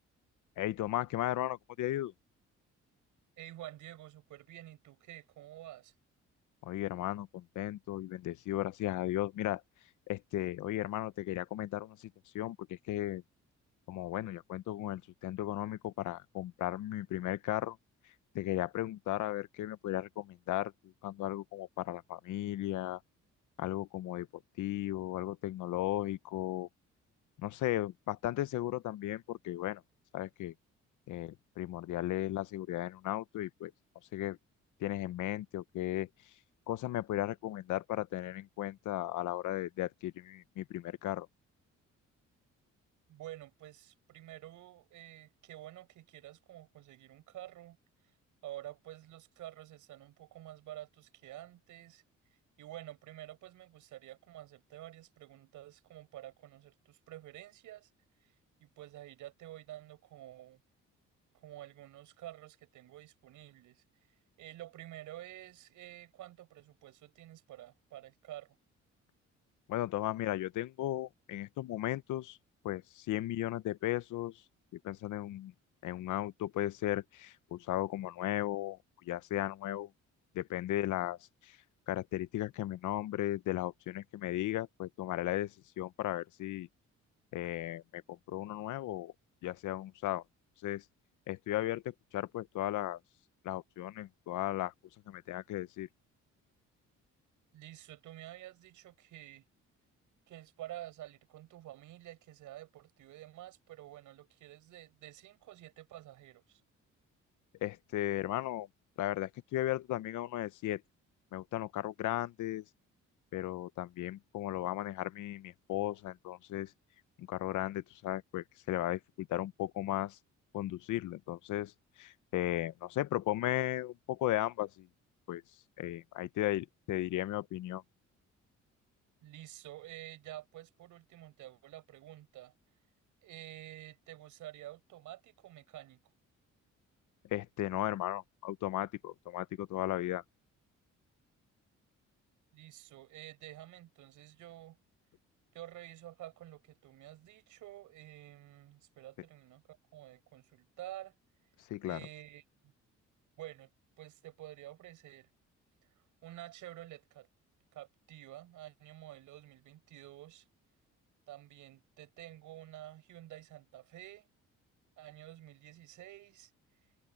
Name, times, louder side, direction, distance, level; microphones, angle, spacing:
voice 1, 0.6-2.1 6.6-9.6 10.1-13.2 13.9-17.8 18.3-23.0 23.6-26.7 27.4-29.8 30.1-30.5 31.1-33.7 34.1-34.4 34.8-36.1 36.7-41.3 69.7-72.4 72.6-74.4 74.8-75.5 75.8-79.9 80.3-81.2 81.4-81.6 81.9-86.7 87.3-89.1 89.4-90.2 90.6-90.8 91.3-93.0 93.4-94.7 95.1-95.9 107.6-108.7 109.0-110.8 111.3-112.6 113.3-116.7 117.2-120.2 120.5-121.7 122.0-124.9 125.3-125.4 125.8-127.8 137.2-140.2 151.7-152.1, left 14 dB, 85° left, 1.0 m, -35 dB
voice 2, 3.4-5.9 43.1-47.8 48.4-52.0 52.6-57.9 58.2-58.3 58.6-60.6 61.3-63.8 64.4-68.5 97.5-99.4 100.3-106.6 129.2-132.5 133.2-136.0 142.5-144.8 145.5-151.1 151.8-152.7 153.4-153.7 154.0-155.3 156.2-157.3 157.7-160.5 161.3-164.3 165.0-166.5, right 14 dB, 85° right, 6.8 m, -49 dB
cardioid pair, 90°, 30 cm